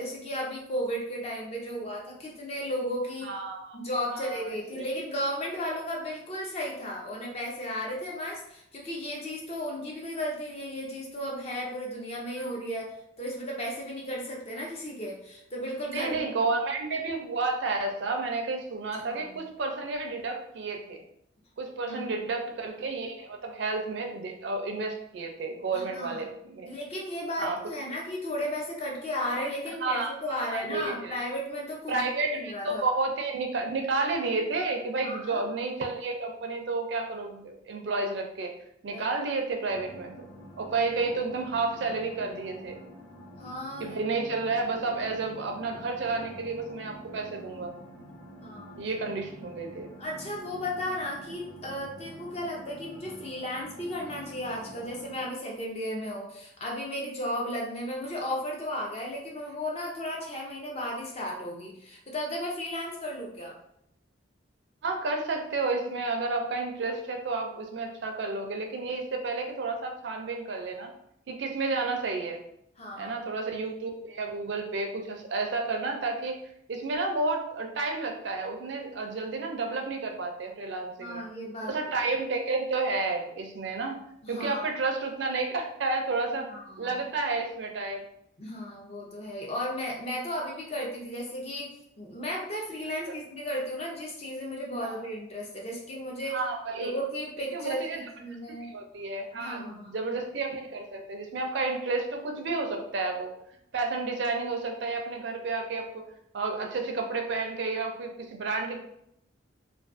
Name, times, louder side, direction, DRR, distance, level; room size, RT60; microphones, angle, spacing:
voice 1, 0.0-3.3 3.7-12.9 13.2-16.2 19.1-19.4 21.9-22.1 25.7-26.2 26.6-32.8 35.0-35.4 38.9-39.0 43.4-44.0 48.4-48.8 50.0-63.5 72.8-73.1 81.0-81.7 84.2-84.6 86.5-86.9 88.4-91.7 92.0-96.3 96.8-98.7 99.3-100.0, equal, 30° left, -2 dB, 0.5 m, -34 dB
voice 2, 3.2-3.8 4.1-4.8 12.4-12.5 15.9-21.0 21.6-26.7 27.4-27.6 29.8-31.2 31.9-38.5 38.8-40.1 40.6-42.8 43.8-47.7 48.8-49.9 64.8-70.9 71.3-72.4 73.0-76.4 76.7-81.3 81.7-84.0 84.3-86.5 86.8-88.0 93.0-93.1 94.8-95.0 96.3-97.0 97.5-98.0 98.3-98.4 98.7-103.3 103.7-106.0 106.3-108.8, right 3 dB, 65° right, 3 dB, 0.4 m, -31 dB
sound 1, 39.7-55.2, equal, 80° left, 1.5 m, -47 dB
2.4 x 2.3 x 2.4 m, 0.76 s
head